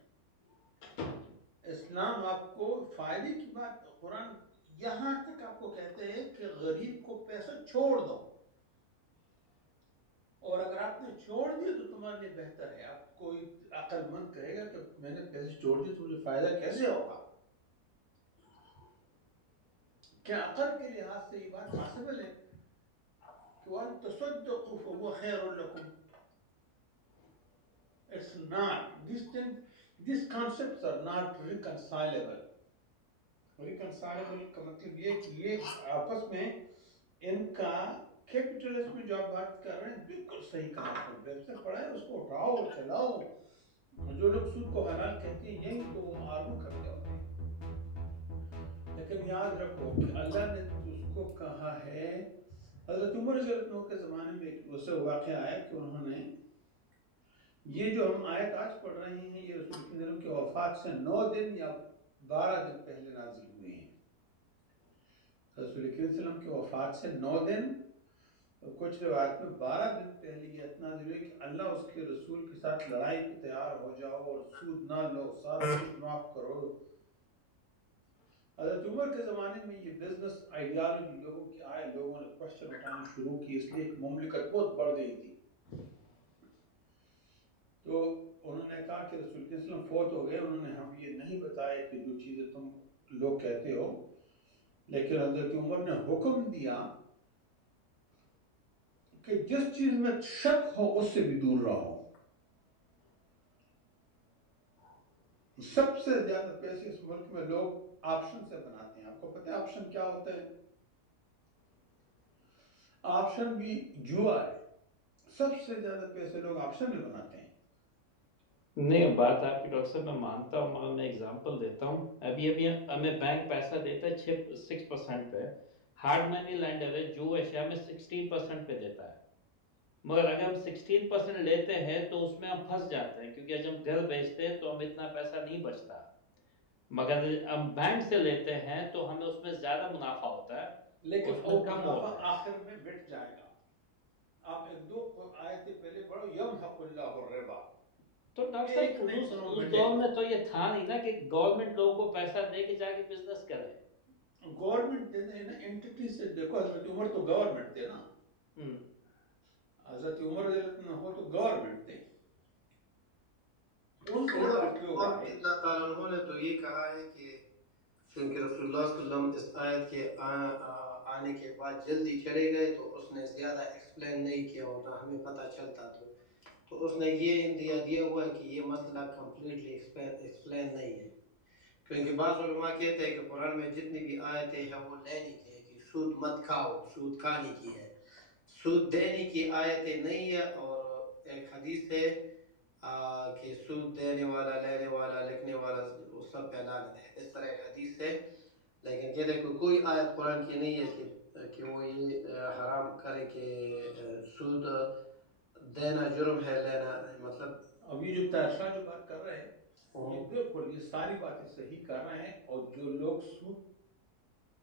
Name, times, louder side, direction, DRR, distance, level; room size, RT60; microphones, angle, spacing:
voice 1, 0.8-1.2 21.7-21.9 23.4-23.5 35.6-35.7 49.9-50.1 75.6-75.8 82.9-83.1 85.8-85.9 118.8-125.5 126.0-129.1 130.0-136.0 136.9-140.7 141.2-142.2 148.4-153.7 158.6-158.8 203.8-203.9, left 2 dB, 75° left, 1 dB, 1.1 m, -33 dB
voice 2, 1.6-4.4 4.7-8.2 10.4-13.4 13.7-17.2 20.2-22.3 23.7-25.9 28.1-32.4 33.6-36.6 36.8-36.9 37.2-38.0 38.3-43.2 43.9-47.2 48.9-52.2 52.9-56.3 57.6-61.7 62.2-63.8 65.6-67.8 68.6-76.7 78.6-85.1 87.8-88.1 88.4-92.7 93.1-93.9 94.9-96.9 99.2-101.9 105.6-107.7 108.0-110.4 112.8-114.5 115.3-117.5 141.0-143.5 144.4-147.6 148.6-149.8 154.4-158.0 159.8-162.0 164.0-165.3 201.6-201.7 207.8-209.5 210.0-213.5, right 3 dB, 60° right, -3 dB, 0.8 m, -36 dB
sound 1, 44.0-51.3, right 2 dB, 55° left, 0.9 m, -42 dB
voice 3, 164.3-164.7 165.0-167.4 168.1-175.9 176.7-181.0 181.9-192.1 192.8-198.2 198.8-201.1 201.3-204.9 205.6-207.5 209.9-210.2, equal, 35° left, -6 dB, 1.0 m, -35 dB
2.6 x 2.2 x 3.5 m, 0.69 s
omnidirectional pair, 1.6 m